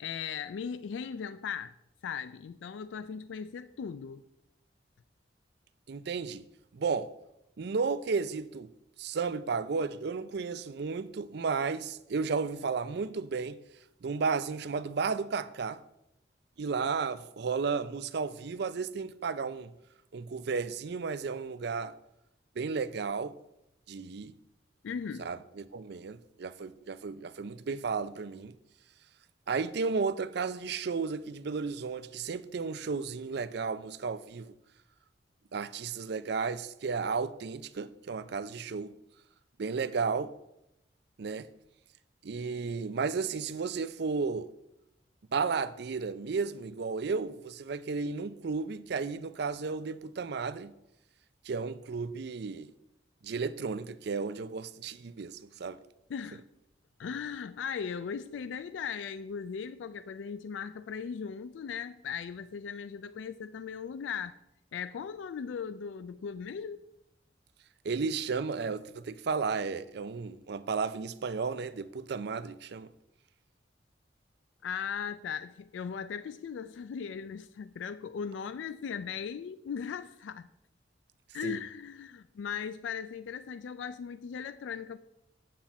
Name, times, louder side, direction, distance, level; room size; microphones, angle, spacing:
voice 1, 0.0-1.7 2.0-4.2 24.8-25.3 56.1-56.4 57.0-64.4 64.7-66.8 74.6-80.5 81.3-85.0, left 6 dB, 90° left, 0.3 m, -38 dB
voice 2, 5.9-6.5 6.7-7.1 7.6-8.7 9.0-13.6 14.0-15.8 16.6-19.7 20.1-21.9 22.6-23.3 23.9-24.3 25.2-28.5 29.5-34.5 35.5-38.9 39.6-40.3 41.2-41.5 42.2-44.5 45.3-50.7 51.4-52.7 53.2-55.8 67.8-72.9 81.4-81.6, right 5 dB, 65° right, 0.5 m, -33 dB
9.2 x 7.3 x 4.2 m
head